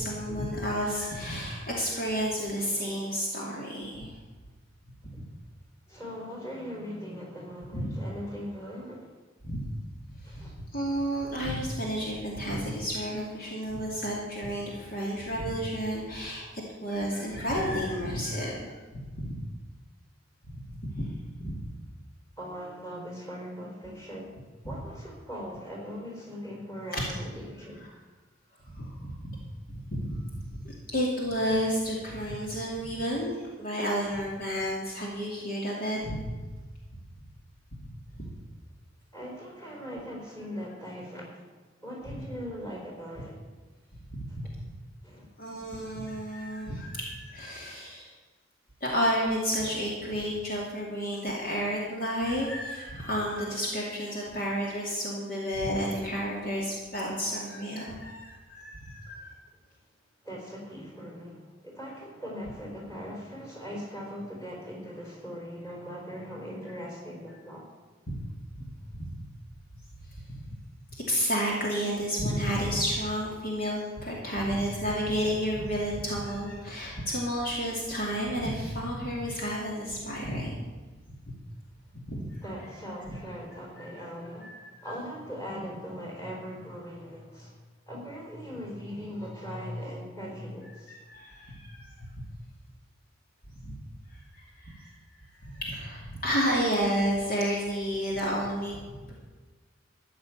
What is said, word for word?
someone else experience with the same story. So, what are you reading at the moment? Anything good? Mm, I just finished a fantastic historical fiction novel set during the French Revolution. It was incredibly immersive. Oh, I love historical fiction. What was it called? I'm always looking for recommendation. It was The Crimson Ribbon by Eleanor Vance. Have you heard of it? I think I might have seen that title. What did you like about it? Um, the author did such a great job for bringing the era to life. Um, the descriptions of Paris were so vivid and the characters felt so real. That's a key for me. If I can connect with the characters, I struggle to get into the story, no matter how interesting the plot. Exactly, and this one had a strong female protagonist navigating a really tumul- tumultuous time, and I found her resilience inspiring. That sounds right up my alley. I'll have to add it to my ever-growing list. I'm currently rereading The Pride and Prejudice. Ah, yes, there's the, the only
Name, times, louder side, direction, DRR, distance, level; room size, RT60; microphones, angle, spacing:
voice 1, 0.0-4.1 5.0-5.3 7.7-7.9 9.4-9.7 10.2-16.5 16.8-18.7 19.2-19.4 20.5-21.1 21.4-21.7 24.6-24.7 26.9-27.0 27.8-27.9 28.7-29.4 29.7-36.2 38.2-38.3 42.1-42.2 44.1-44.3 45.4-48.1 48.8-59.3 68.1-68.2 68.6-68.7 69.0-69.1 70.3-70.5 70.9-80.7 82.1-82.4 83.1-83.2 84.4-84.5 90.9-92.1 93.6-93.7 94.1-94.9 95.4-99.1, equal, 50° left, -3 dB, 2.5 m, -31 dB
voice 2, 5.9-9.1 10.2-10.6 22.4-27.9 39.1-41.5 41.8-43.4 45.0-45.3 60.2-67.7 82.4-91.0, equal, 15° left, -2 dB, 4.3 m, -40 dB
14.5 x 6.1 x 9.4 m, 1.3 s
head